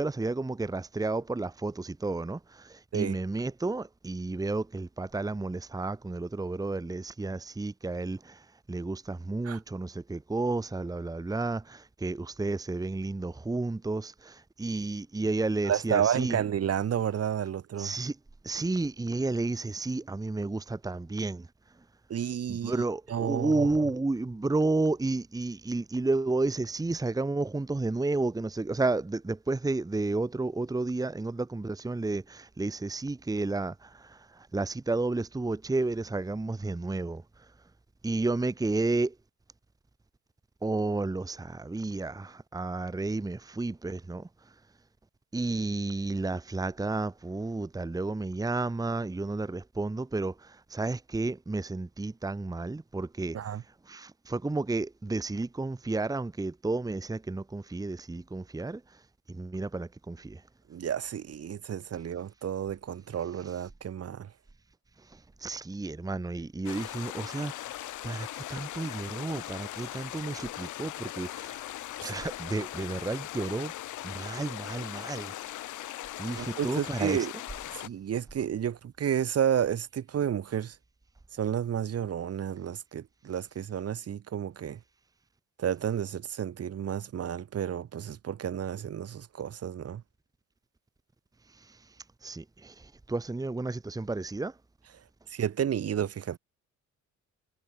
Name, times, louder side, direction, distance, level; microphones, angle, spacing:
voice 1, 0.0-16.4 17.8-18.2 18.4-21.5 22.5-37.2 38.0-39.1 40.6-44.3 45.3-53.6 53.9-59.0 59.3-60.4 65.1-67.8 68.0-71.6 72.0-73.7 74.0-75.3 76.2-77.3 91.6-91.8 92.2-94.5, right 2 dB, 10° right, 1.1 m, -32 dB
voice 2, 15.7-17.9 22.1-22.7 23.1-23.7 53.3-53.6 60.7-64.3 72.0-72.1 76.4-77.3 77.7-80.8 81.3-84.8 85.6-90.0 95.3-96.4, right 9 dB, 55° right, 1.7 m, -31 dB
sound 1, 66.6-77.9, left 14 dB, 80° left, 1.3 m, -40 dB
cardioid pair, 90°, 30 cm